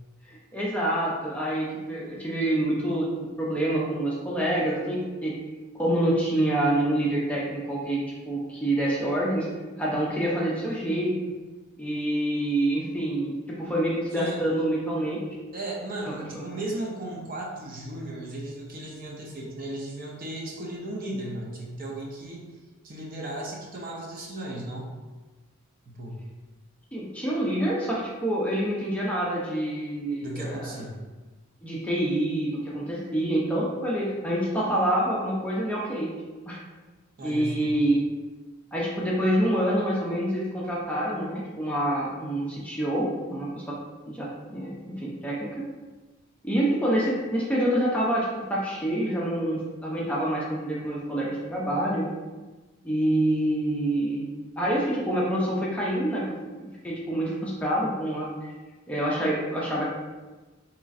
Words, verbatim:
Exato. Aí tive eu tive muito problema com meus colegas, assim, porque como não tinha nenhum líder técnico, alguém, tipo, que desse ordens, cada um queria fazer do seu jeito. E, enfim, tipo, foi meio que Sim. desgastando mentalmente. É, Ah, mano, pode tipo, falar. mesmo com quatro júniors, eles, o que eles deviam ter feito, né? Eles deviam ter escolhido um líder, mano. Tinha que ter alguém que, que liderasse e que tomava as decisões, não? Tipo, Ti- Tinha um líder, só que, tipo, ele não entendia nada do de, que eh, acontecia. de T I, do que acontecia. Então, tipo, ele, a gente só falava alguma coisa e ele, ok. Tipo. É, sim. E aí, tipo, depois de um ano, mais ou menos, eles contrataram, né, tipo, uma, um C T O, uma pessoa já, é, enfim, técnica. E, tipo, nesse, nesse período eu já tava, tipo, de saco cheio, já não aguentava mais conviver com meus colegas de trabalho. E aí, assim, tipo, minha produção foi caindo, né, eu fiquei, tipo, muito frustrado com a... é, Eu achava, eu achava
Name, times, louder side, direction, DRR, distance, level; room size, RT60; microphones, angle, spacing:
voice 1, 0.3-3.1 3.4-5.3 5.8-9.5 9.8-11.1 11.8-13.3 13.6-15.2 16.0-16.4 26.9-30.7 31.6-36.1 36.5-36.6 37.2-38.0 38.7-43.7 44.1-45.6 46.4-52.1 52.8-54.3 54.6-58.3 58.9-59.9, right 1 dB, 5° left, -5 dB, 0.5 m, -27 dB
voice 2, 14.1-14.5 15.5-22.5 22.8-24.9 25.9-26.2 30.2-30.9 37.2-37.8, right 1 dB, 40° right, -2 dB, 0.6 m, -35 dB
3.7 x 3.1 x 2.4 m, 1.2 s
head